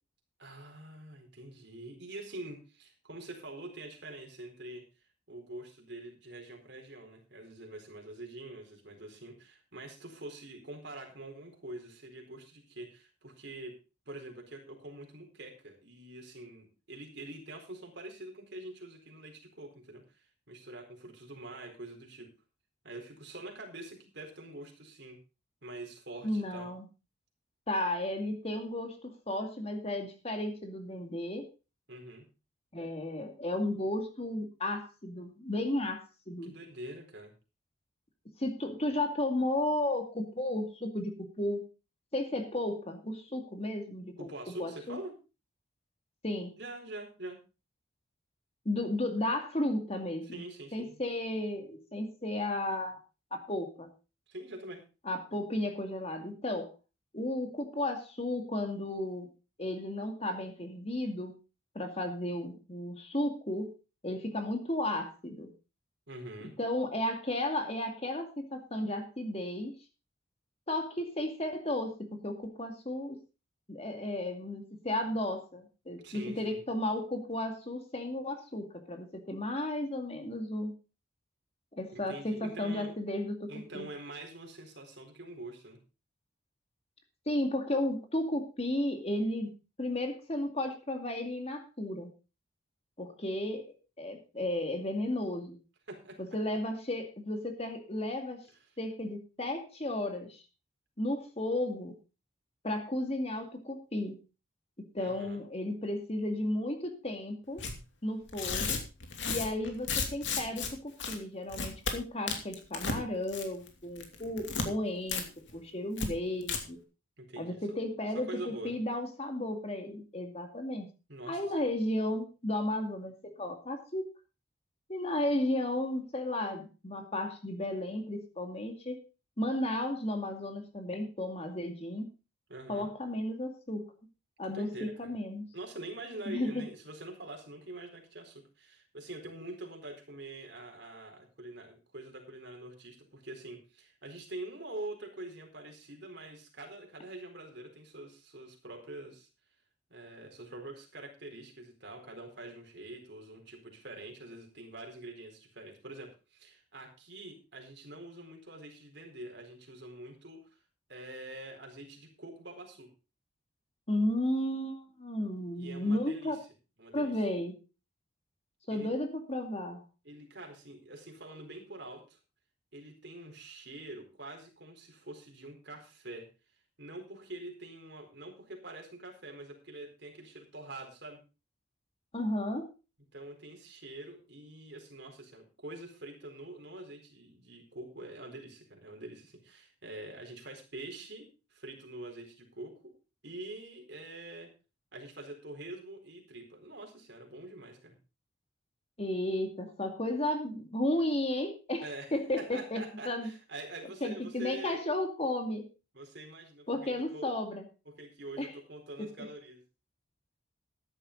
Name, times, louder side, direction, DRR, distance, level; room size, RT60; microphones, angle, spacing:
voice 1, 0.4-4.8 5.3-13.8 14.1-22.3 22.8-25.2 25.6-26.7 31.9-32.3 36.4-37.3 44.2-45.1 46.6-47.4 50.3-51.0 54.3-54.8 66.1-66.5 76.0-76.6 81.9-82.9 83.5-85.8 95.9-96.2 105.0-105.4 117.2-117.7 118.1-118.8 121.1-121.6 132.5-132.9 134.5-135.1 135.5-149.3 149.9-160.5 160.9-162.9 165.6-166.5 166.8-167.2 168.7-168.9 170.0-172.2 172.7-176.3 176.8-181.2 183.1-192.9 193.2-194.5 194.9-198.0 201.8-204.8 205.9-207.3 207.9-209.6, right 2 dB, 60° right, 2 dB, 4.3 m, -45 dB
voice 2, 26.2-26.9 27.7-31.5 32.7-36.5 38.4-41.6 42.1-44.3 44.6-45.0 46.2-46.5 48.7-50.4 50.7-53.0 53.3-53.9 55.1-56.7 57.1-59.3 59.6-61.3 61.7-63.7 64.0-65.5 66.6-69.7 70.7-73.2 73.7-80.7 81.8-83.9 87.3-89.5 89.8-92.1 93.0-95.6 96.2-98.4 98.8-100.4 101.0-102.0 102.6-104.2 104.9-107.6 108.0-108.8 109.3-115.3 115.5-116.8 117.4-120.9 121.3-124.1 124.9-129.0 129.4-132.1 132.7-133.9 134.4-135.5 136.3-136.7 163.9-166.4 166.9-167.6 168.7-169.8 182.1-182.7 199.0-203.3 204.0-205.7 206.7-207.6 208.4-208.5, left 1 dB, 30° left, 5 dB, 2.2 m, -34 dB
Tearing, 107.6-107.8 108.3-110.7 111.0-111.2 111.5-111.9 112.3-113.0 113.3-113.7 114.0-114.7 115.1-115.2 115.5-115.6 116.0-116.1 116.4-116.6, left 5 dB, 70° left, 2.7 m, -33 dB
14.0 x 11.0 x 3.9 m, 0.31 s
head